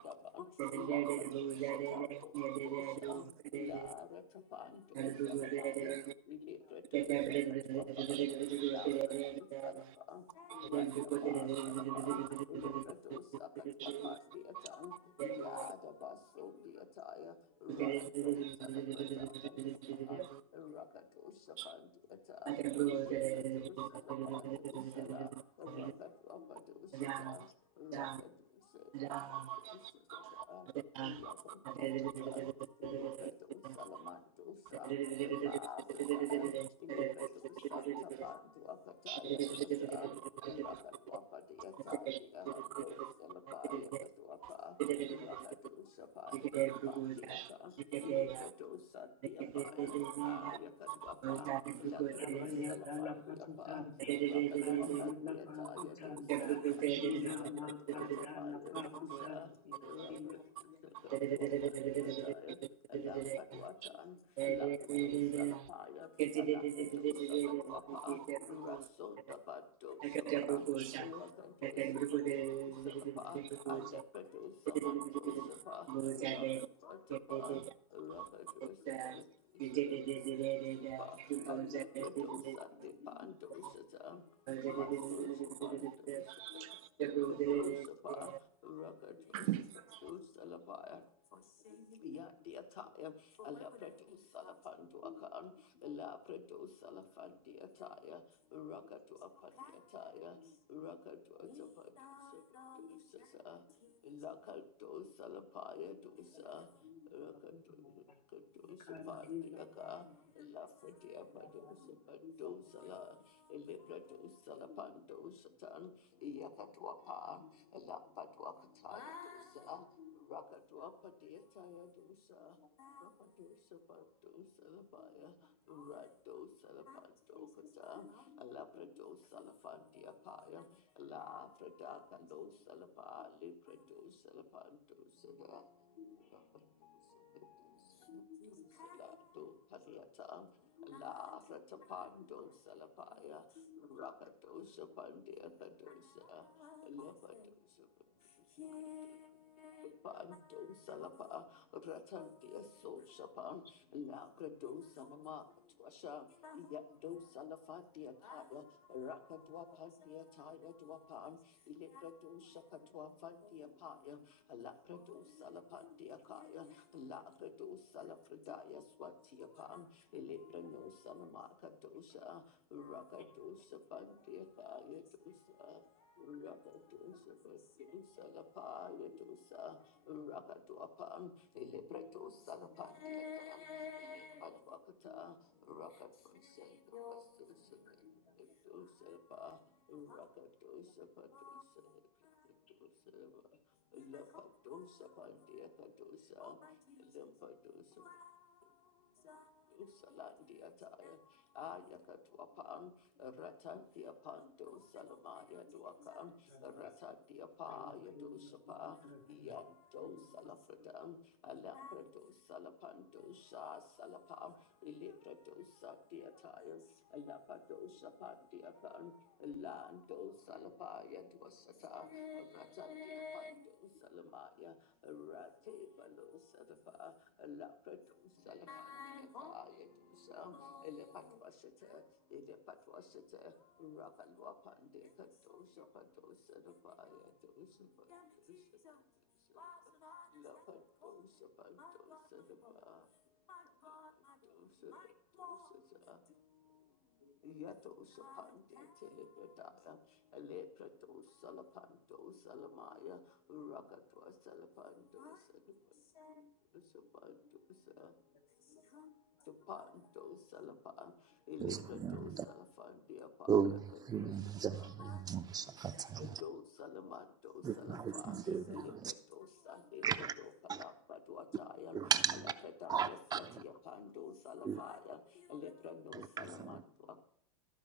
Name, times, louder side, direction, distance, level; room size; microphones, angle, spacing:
voice 1, 0.0-1.3 1.9-2.0 3.0-3.2 3.5-4.2 4.6-6.0 6.3-6.8 7.3-7.4 7.7-7.8 8.2-8.3 8.7-9.1 9.6-9.8 10.1-10.8 11.2-12.2 12.5-13.2 13.8-14.9 15.2-17.3 17.6-17.9 18.2-18.7 18.9-19.5 20.1-20.2 20.5-20.8 21.2-21.3 21.6-21.8 22.3-22.6 22.9-23.7 24.3-24.5 24.9-25.3 25.6-26.6 27.0-27.5 27.8-28.3 30.5-30.7 31.0-31.3 31.8-31.9 32.3-32.5 32.8-33.3 33.8-34.2 34.4-34.9 35.2-36.5 36.8-37.2 37.7-37.8 38.2-38.8 39.0-40.1 40.5-40.7 41.1-42.1 42.3-43.9 44.2-44.7 45.1-45.5 46.0-46.3 47.3-47.7 48.0-49.4 49.7-49.9 50.2-50.7 51.0-51.5 51.8-53.8 54.2-54.4 54.8-56.0 56.5-56.6 57.2-58.0 58.3-59.5 59.9-60.4 61.3-61.5 62.0-62.6 62.9-64.2 64.4-64.7 65.0-66.1 66.3-67.1 67.7-68.2 68.5-70.6 71.0-71.8 72.8-72.9 73.2-73.4 73.7-75.9 76.1-77.0 77.3-77.6 77.9-78.7 79.1-79.2 79.8-80.0 81.0-81.2 81.5-82.9 83.2-84.2 84.6-85.9 87.3-88.3 88.6-89.4 90.0-91.0 91.7-93.1 93.4-95.5 95.8-97.3 97.6-98.2 98.5-99.0 99.6-100.4 100.7-101.7 102.0-102.8 103.4-103.6 104.1-106.0 106.4-106.7 107.1-107.3 108.7-108.8 109.1-109.3 109.6-110.0 110.4-111.2 112.1-113.1 113.5-115.3 115.6-115.9 116.2-117.4 117.7-118.5 118.8-119.8 120.3-120.4 120.7-120.9 121.2-121.9 122.3-122.5 122.8-123.1 123.4-123.5 123.9-124.0 124.7-124.8 125.2-125.3 125.7-127.0 127.8-128.1 128.4-130.6 131.0-132.0 132.3-134.4 135.3-135.6 138.4-138.5 138.8-139.1 139.4-139.5 139.9-140.5 140.9-141.6 141.9-142.9 143.2-143.4 143.9-146.0 146.3-147.5 148.6-149.2 149.8-151.4 151.8-153.0 153.4-153.6 153.9-155.4 156.0-158.6 158.9-161.4 161.8-162.4 162.9-164.2 164.5-166.7 166.9-168.1 168.5-169.1 169.4-169.9 170.1-171.5 171.9-172.4 172.7-173.6 173.9-175.0 175.6-175.8 176.3-176.5 177.0-177.1 177.4-177.6 177.9-179.1 179.5-179.8 180.1-180.4 180.8-181.3 181.5-184.8 185.0-185.3 185.7-186.1 186.6-187.2 188.7-189.6 189.9-190.8 191.4-191.6 193.2-193.3 194.0-194.9 195.2-195.9 196.4-196.7 197.1-197.5 198.1-198.3 199.3-199.4 200.2-200.7 201.0-201.2 201.5-201.8 202.1-202.2 202.7-202.9 203.2-204.4 204.7-206.3 206.6-208.1 208.7-208.9 209.4-209.6 209.9-210.2 210.5-210.6 210.9-211.1 211.5-212.0 212.5-214.5 214.8-216.8 217.1-219.1 219.4-221.5 221.8-223.5 224.1-224.7 225.0-225.9 227.0-227.1 227.4-228.0 228.5-229.9 230.3-231.2 231.8-232.0 232.3-232.4 232.9-233.0 233.3-233.5 233.8-234.1 234.4-234.5 237.6-237.7 238.5-238.6 239.6-240.8 241.0-241.2 241.8-241.9 243.5-244.1 244.8-245.0 245.4-245.6 246.1-246.2 247.4-247.7 248.2-248.5 248.7-248.9 249.2-250.0 250.3-250.9 251.4-251.6 252.2-253.2 253.5-253.8 254.5-255.3 256.2-256.3 257.2-257.3 258.9-259.1 259.7-259.8 260.2-260.7 261.0-261.1 261.5-263.8 264.2-264.3 264.7-265.2 266.2-267.2 267.5-268.0 268.2-268.4 268.7-270.5 270.8-271.4 271.7-272.0 272.3-275.2 275.5-276.8, left 8 dB, 70° left, 1.5 m, -49 dB
voice 2, 0.6-3.9 4.9-6.1 6.9-9.7 10.5-12.8 13.1-13.2 13.6-14.2 15.2-15.7 17.7-20.4 21.6-21.7 22.5-25.3 25.7-25.9 26.9-27.4 27.9-28.2 28.9-30.4 30.9-31.3 31.6-32.5 32.8-33.3 33.6-33.9 34.8-35.6 35.9-37.3 37.7-38.2 39.1-40.8 41.9-42.2 42.5-43.1 43.7-43.8 44.4-44.5 44.8-45.5 46.3-47.5 47.9-48.5 49.4-50.6 50.9-52.7 54.1-55.1 56.3-57.1 58.0-58.3 59.1-59.3 59.8-60.1 60.9-62.3 62.9-63.6 64.4-65.6 66.2-68.8 70.0-71.1 71.6-74.0 74.8-75.5 75.9-76.7 77.1-77.7 78.2-78.3 78.6-79.2 79.6-82.6 84.5-87.9 89.3-90.0, right 13 dB, 65° right, 0.7 m, -38 dB
voice 3, 47.7-48.2 49.6-49.8 50.2-51.0 51.3-51.7 52.2-54.2 54.6-59.7 60.1-61.3 63.4-63.5 63.9-64.0 68.3-68.5 78.8-79.2 81.3-81.5 81.7-81.9 82.2-82.3 82.8-83.3 86.5-86.7 87.0-87.1 89.2-89.3 91.7-92.2 95.0-95.2 100.3-100.9 102.7-103.0 103.3-103.4 104.2-104.6 105.0-105.1 105.9-106.0 106.3-106.4 106.8-108.2 108.6-110.1 111.3-111.9 112.2-112.5 114.6-114.9 117.4-117.5 120.0-120.2 122.4-123.0 124.6-124.7 125.0-125.2 125.9-126.0 127.3-128.4 128.7-129.0 133.2-133.3 135.5-135.6 136.0-136.5 138.1-139.2 140.8-141.0 141.3-141.4 141.7-141.8 143.6-144.1 144.5-145.0 162.7-163.0 165.3-166.4 170.6-170.7 177.1-177.6 179.1-179.2 181.9-182.1 185.0-185.3 188.0-188.6 190.8-190.9 202.5-202.8 204.4-204.5 205.4-206.1 206.5-206.6 207.7-208.7 209.0-209.5 210.0-210.5 210.8-210.9 220.5-220.6 224.2-224.3 226.1-226.2 228.9-229.0 229.4-229.5 247.2-247.6 249.9-250.0 252.2-252.4 252.9-253.0 255.0-255.6 255.9-256.5 258.7-259.5 261.7-261.9 263.9-264.0 264.3-264.6 270.2-270.4, left 6 dB, 85° left, 2.2 m, -51 dB
voice 4, 261.6-262.4 263.5-263.8 264.1-266.3 267.6-269.1 270.0-270.3 270.7-270.8 271.9-272.4 272.9-273.4 274.6-274.8 276.1-276.7, right 7 dB, 20° right, 0.6 m, -36 dB
13.0 x 5.0 x 5.9 m
hypercardioid pair, 105°, 19 cm